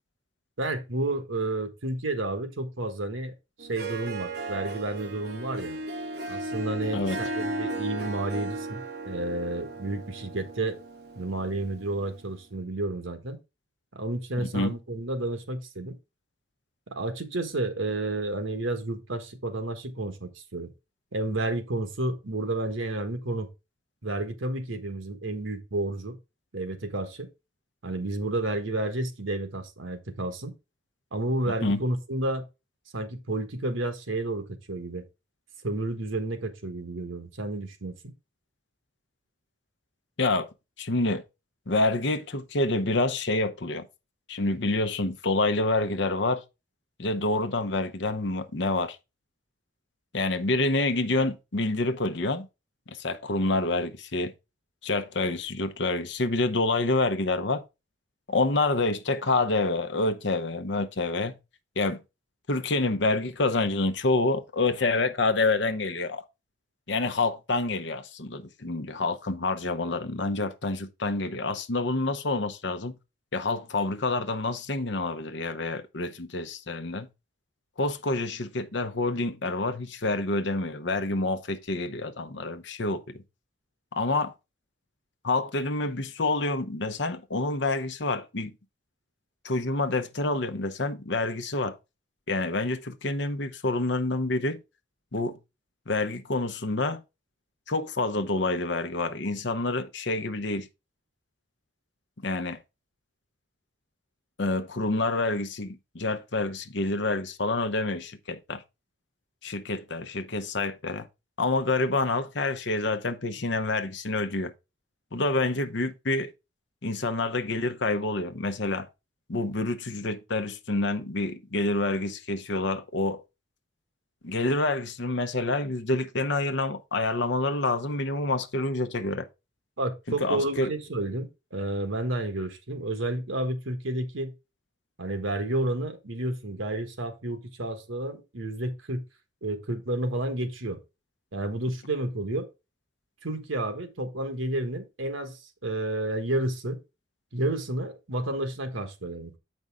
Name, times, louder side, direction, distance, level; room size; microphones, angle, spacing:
voice 1, 0.6-3.3 3.6-5.8 6.3-10.8 11.2-13.4 13.9-15.9 16.9-20.7 21.1-23.5 24.0-26.2 26.5-27.3 27.8-30.5 31.1-32.4 32.9-35.1 35.6-38.1 129.8-134.3 135.0-139.0 139.4-140.8 141.3-142.5 143.2-146.8 147.3-149.4, right 2 dB, 85° right, 1.4 m, -31 dB
Harp, 3.6-12.2, right 2 dB, 55° right, 1.1 m, -36 dB
voice 2, 14.4-14.7 31.6-31.8 40.2-40.5 40.8-41.2 41.7-43.9 44.3-46.4 47.0-49.0 50.1-52.5 52.9-54.3 54.8-57.6 58.3-61.3 61.8-62.0 62.5-66.2 66.9-72.9 73.3-77.1 77.8-83.2 83.9-84.3 85.2-88.5 89.4-91.8 92.3-94.6 95.1-95.4 95.9-97.0 97.7-100.7 102.2-102.6 104.4-108.6 109.4-111.1 111.4-114.5 115.1-116.3 116.8-118.9 119.3-123.2 124.2-129.3 130.2-130.7, left 2 dB, 65° left, 0.9 m, -27 dB
7.9 x 5.3 x 3.5 m
head